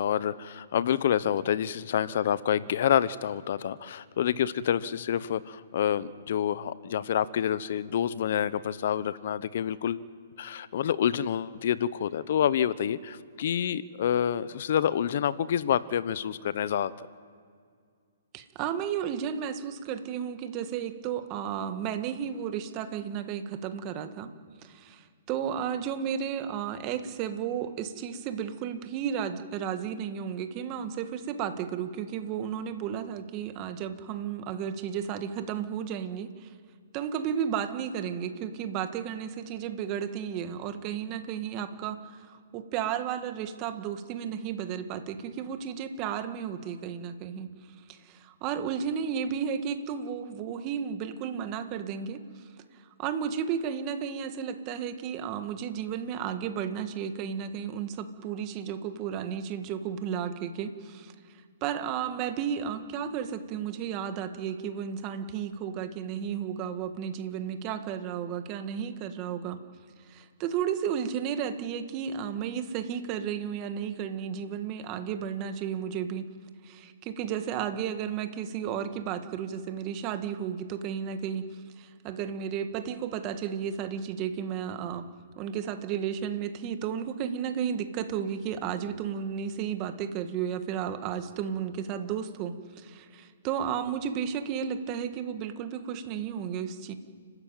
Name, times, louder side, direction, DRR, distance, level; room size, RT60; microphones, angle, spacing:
voice 1, 0.0-10.0 10.4-16.9, left 9 dB, 55° left, 16 dB, 0.8 m, -28 dB
voice 2, 18.3-24.3 24.6-36.5 36.9-47.5 47.9-52.5 53.0-69.6 70.1-76.3 76.6-81.5 81.8-85.1 85.4-96.9, right 8 dB, 30° right, 9 dB, 1.7 m, -33 dB
30.0 x 13.0 x 9.0 m, 2.2 s
hypercardioid pair, 150°, 0 cm